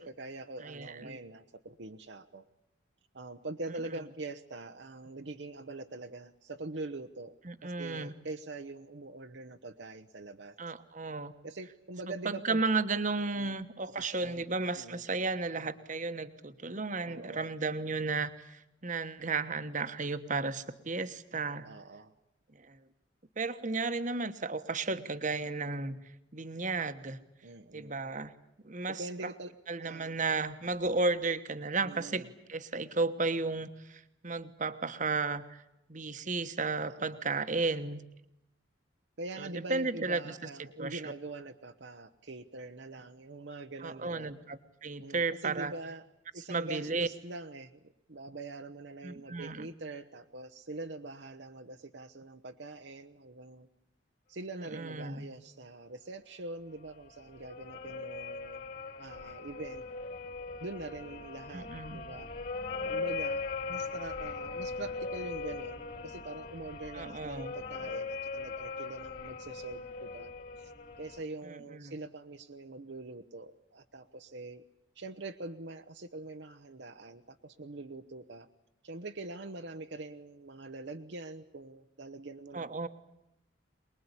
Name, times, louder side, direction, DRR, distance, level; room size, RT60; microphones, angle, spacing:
voice 1, 0.0-2.5 3.1-7.3 7.6-10.6 11.4-12.6 13.3-13.5 14.0-14.4 14.8-15.0 17.0-17.5 21.6-22.1 27.4-27.9 28.9-29.5 29.8-30.1 31.8-32.3 36.8-37.2 39.2-44.3 45.0-46.0 46.3-47.8 48.1-53.7 54.3-58.6 59.0-59.8 60.6-61.7 61.9-62.3 62.9-70.3 70.6-70.7 71.0-74.6 75.0-78.5 78.8-82.9, right 2 dB, 60° right, 6 dB, 1.0 m, -44 dB
voice 2, 0.6-1.2 7.4-8.1 10.6-11.3 12.2-21.6 22.6-22.8 23.4-26.0 26.3-27.2 27.7-28.3 28.6-29.0 29.7-32.2 32.5-35.6 35.9-38.0 39.4-41.1 43.8-45.7 46.5-47.1 49.0-49.7 54.6-55.3 61.5-62.0 66.9-67.5 71.4-72.0 82.5-82.9, right 3 dB, 40° right, 10 dB, 1.3 m, -34 dB
sound 1, 56.8-71.2, left 4 dB, 50° left, 3.8 m, -40 dB
24.0 x 21.0 x 9.9 m, 0.85 s
head